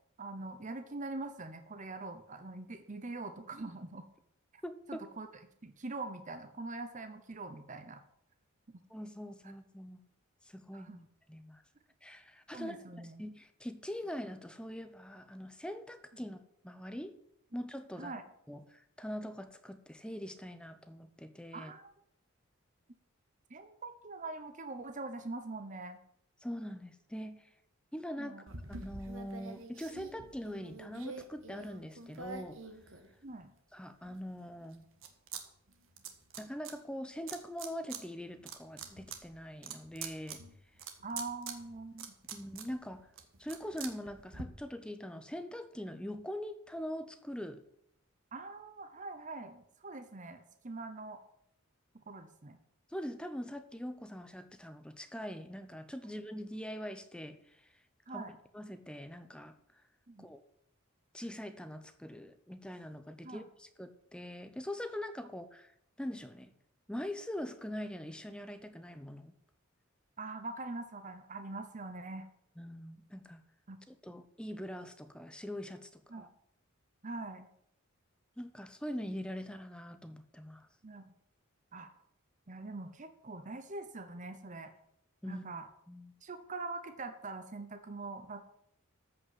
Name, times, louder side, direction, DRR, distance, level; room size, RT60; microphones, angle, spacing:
voice 1, 0.2-4.1 4.9-5.3 5.6-8.0 8.7-8.8 9.4-9.5 10.7-11.0 12.5-13.3 18.0-18.2 21.5-21.9 23.5-26.0 28.2-28.4 33.2-33.5 41.0-42.1 48.3-51.2 51.9-52.6 58.1-58.3 60.1-60.3 63.2-63.4 70.2-72.3 73.7-73.8 74.1-74.2 76.1-76.3 77.0-77.5 80.8-81.1 81.7-81.9 82.5-84.7 85.3-85.7 86.2-88.4, right 3 dB, 35° right, 8 dB, 0.9 m, -43 dB
voice 2, 4.6-5.1 8.9-10.0 10.4-11.6 12.0-12.8 13.2-17.1 17.5-18.1 18.5-21.7 26.4-27.5 27.9-28.4 28.7-32.6 33.7-34.9 36.4-40.4 42.3-43.1 43.4-47.6 52.9-57.7 58.1-58.2 58.5-59.5 60.2-60.4 61.1-65.7 66.0-66.5 66.9-69.3 72.6-73.4 73.9-76.3 78.4-80.7 85.2-85.5 85.9-86.1, equal, 5° left, 10 dB, 0.7 m, -43 dB
sound 1, 28.5-33.5 34.0-35.4 35.7-36.7 37.3-38.0 38.4-44.4, right 5 dB, 65° right, 1.6 m, -46 dB
13.5 x 5.8 x 7.6 m, 0.74 s
head